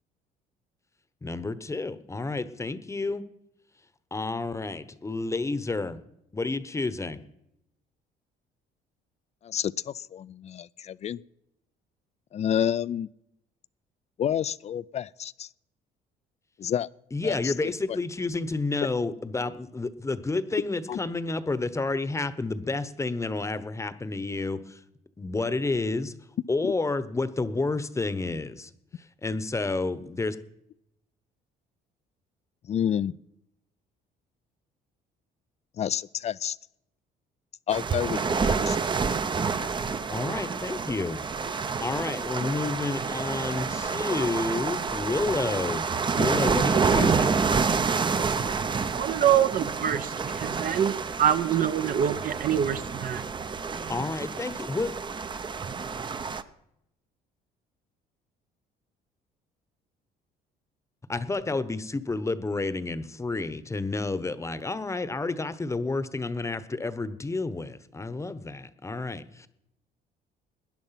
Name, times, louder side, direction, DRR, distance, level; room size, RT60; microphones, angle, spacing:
voice 1, 1.2-3.2 4.1-6.0 6.3-7.2 17.1-24.8 25.2-26.1 26.5-28.7 29.2-30.4 40.1-41.2 41.8-47.4 53.9-54.9 61.1-69.5, left 3 dB, 15° left, 14 dB, 1.1 m, -30 dB
voice 2, 9.4-11.2 12.3-13.1 14.2-15.5 16.6-16.9 17.2-18.0 20.9-21.0 26.6-26.7 32.7-33.2 35.8-36.6 37.7-38.8 39.0-39.1, left 9 dB, 40° left, 20 dB, 0.5 m, -29 dB
sound 1, 37.7-56.4, right 5 dB, 30° right, 0.8 m, -28 dB
voice 3, 48.9-53.2, right 9 dB, 55° right, 11 dB, 1.1 m, -25 dB
19.5 x 10.5 x 5.9 m, 0.81 s
cardioid pair, 110°, 17 cm